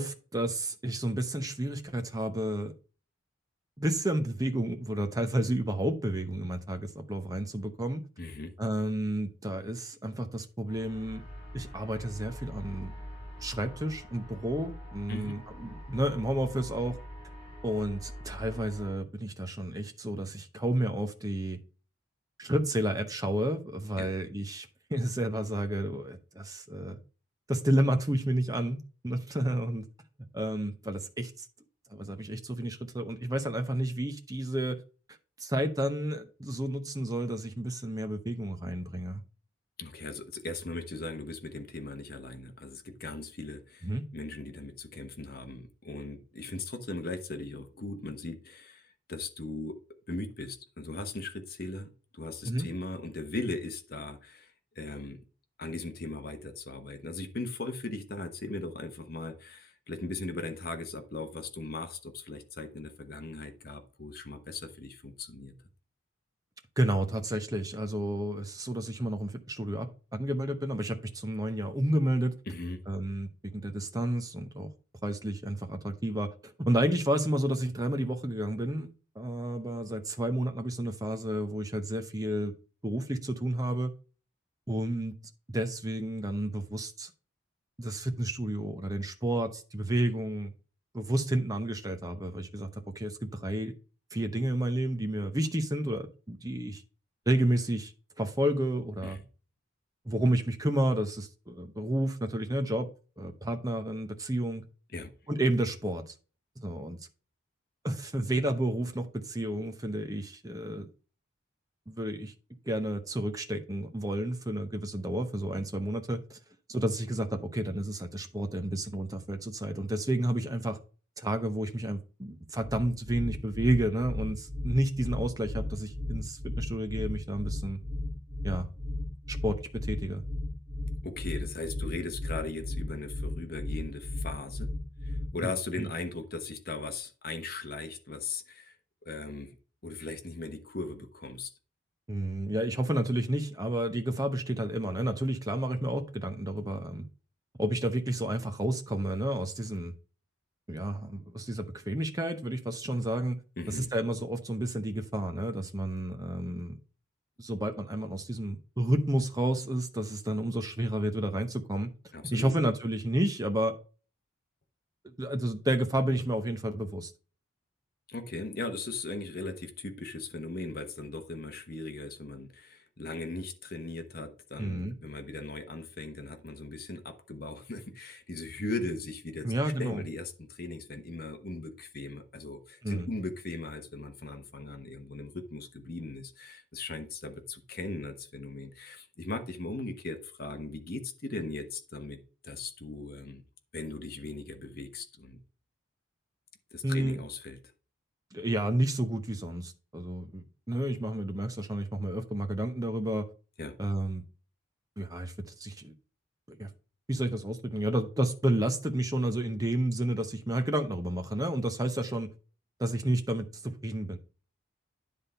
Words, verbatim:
dass ich so 'n bisschen Schwierigkeit habe, bisschen Bewegung oder teilweise überhaupt Bewegung in meinen Tagesablauf reinzubekommen. Mhm. Ähm, da ist einfach das Problem, ich arbeite sehr viel am Schreibtisch im Büro, Mhm. hm, ne, im Homeoffice auch. Und teilweise bin ich da schon echt so, dass ich kaum mehr auf die Schrittzähler-App schaue, Ja. weil ich mir selber sage: „Du, äh, das, äh das Dilemma tue ich mir nicht an“, ne? Und, ähm, weil das echt teilweise habe ich echt so wenig Schritte und ich weiß halt einfach nicht, wie ich diese Zeit dann so nutzen soll, dass ich 'n bisschen mehr Bewegung reinbringe. Okay, also zuerst mal möchte ich sagen, du bist mit dem Thema nicht alleine. Also, es gibt ganz viele Mhm. Menschen, die damit zu kämpfen haben. Und ich finde es trotzdem gleichzeitig auch gut, man sieht, dass du bemüht bist. Und du hast 'n Schrittzähler, du hast das Mhm. Thema und der Wille ist da, ähm, an diesem Thema weiterzuarbeiten. Also, ich bin voll für dich da. Erzähl mir doch einfach mal vielleicht 'n bisschen über deinen Tagesablauf, was du machst, ob's vielleicht Zeiten in der Vergangenheit gab, wo es schon mal besser für dich funktioniert hat. Genau, tatsächlich. Also, es ist so, dass ich immer noch im Fitnessstudio ab angemeldet bin, aber ich habe mich zum neuen Jahr umgemeldet, Mhm. ähm, wegen der Distanz und auch preislich einfach attraktiver. Und eigentlich war es immer so, dass ich dreimal die Woche gegangen bin, aber seit zwei Monaten habe ich so 'ne Phase, wo ich halt sehr viel beruflich zu tun habe und deswegen dann bewusst das Fitnessstudio oder den Sport, die Bewegung bewusst hinten angestellt habe, weil ich gesagt habe: „Okay, es gibt drei, vier Dinge in meinem Leben, die mir wichtig sind oder die ich regelmäßig verfolge oder Mhm. worum ich mich kümmere.“ Das ist, äh, Beruf natürlich, ne, Job, äh, Partnerin, Beziehung Ja. und eben der Sport. So und weder Beruf noch Beziehung, finde ich, äh, würde ich gerne zurückstecken wollen für 'ne gewisse Dauer, für so ein, zwei Monate, sodass ich gesagt habe: „Okay, dann ist es halt der Sport, der 'n bisschen runterfällt zurzeit.“ Und deswegen habe ich einfach Tage, wo ich mich ein verdammt wenig bewege, ne, und nicht diesen Ausgleich habe, dass ich ins Fitnessstudio gehe, mich da 'n bisschen, ja, sportlich betätige. Okay, das heißt, du redest grade jetzt über 'ne vorübergehende Phase? Oder hast du den Mhm. Eindruck, dass sich da was einschleicht, was, ähm wo du vielleicht nicht mehr die Kurve bekommst? Hm, ja, ich hoffe natürlich nicht, aber die Gefahr besteht halt immer, ne? Natürlich, klar mache ich mir auch Gedanken darüber, ähm, ob ich da wirklich so einfach rauskomme, ne, aus diesem ja, aus dieser Bequemlichkeit, würde ich fast schon sagen. Das ist Mhm. ja immer so oft so 'n bisschen die Gefahr, ne, dass man, ähm, sobald man einmal aus diesem Rhythmus raus ist, dass es dann umso schwerer wird, wieder reinzukommen. Ich Absolut. hoffe natürlich nicht, aber äh, also, der Gefahr bin ich mir auf jeden Fall bewusst. Okay, ja, das ist eigentlich relativ typisches Phänomen, weil's dann doch immer schwieriger ist, wenn man lange nicht trainiert hat, dann Mhm. wenn man wieder neu anfängt, dann hat man so 'n bisschen abgebaut, diese Hürde, sich wieder zu Ja, stellen, weil genau. die ersten Trainings werden immer unbequemer also, sind Mhm. unbequemer, als wenn man von Anfang an irgendwo in 'nem Rhythmus geblieben ist. Das scheinst du aber zu kennen als Phänomen. Ich mag dich mal umgekehrt fragen, wie geht's dir denn jetzt damit, dass du, ähm wenn du dich weniger bewegst und das Training Hm. ausfällt? Ja, nicht so gut wie sonst. Also, hm, ne, ich mache mir du merkst ja schon, ich mache mir öfter mal Gedanken darüber. Ja. Ähm, ja, ich würde jetzt nicht ja, wie soll ich das ausdrücken? Ja, da das belastet mich schon, also, in dem Sinne, dass ich mir halt Gedanken darüber mache, ne? Und das heißt ja schon, dass ich nicht damit zufrieden bin.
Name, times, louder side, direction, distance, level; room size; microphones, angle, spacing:
voice 1, 0.0-2.7 3.8-8.0 8.6-11.2 11.5-12.9 13.4-17.0 17.6-21.6 22.4-27.0 27.5-28.8 29.0-29.9 30.3-31.3 31.9-34.8 35.4-39.2 43.8-44.0 52.4-52.7 66.8-72.3 72.9-74.7 75.0-78.9 79.1-82.5 82.8-83.9 84.7-85.2 85.5-87.1 87.8-90.5 90.9-93.8 94.1-96.8 97.3-97.9 98.2-99.2 100.1-102.9 103.2-104.6 105.3-106.1 106.6-107.0 107.8-110.9 111.9-112.3 112.7-116.4 116.7-120.8 121.2-127.8 128.4-128.7 129.3-130.2 135.4-135.9 142.1-147.1 147.6-149.9 150.7-153.4 153.7-156.8 157.4-161.9 162.3-163.8 165.2-167.1 174.6-175.0 179.4-180.0 182.8-183.1 196.8-197.2 198.3-203.3 203.8-204.2 205.0-205.9 206.5-206.7 207.1-212.3 212.8-214.2, right 1 dB, 15° right, 0.9 m, -31 dB
voice 2, 8.2-8.5 15.1-15.4 24.0-24.1 39.8-49.8 50.1-55.2 55.6-65.5 72.5-72.8 99.0-99.2 104.9-105.1 131.0-134.7 135.0-138.7 139.0-139.5 139.8-141.5 153.6-153.9 162.1-162.5 168.1-193.4 193.7-195.4 196.7-197.6 203.6-203.8, left 3 dB, 45° left, 1.1 m, -39 dB
sound 1, 10.7-18.9, equal, 25° left, 3.8 m, -44 dB
sound 2, 122.6-135.5, left 1 dB, 40° right, 1.6 m, -35 dB
10.0 x 3.7 x 5.6 m
head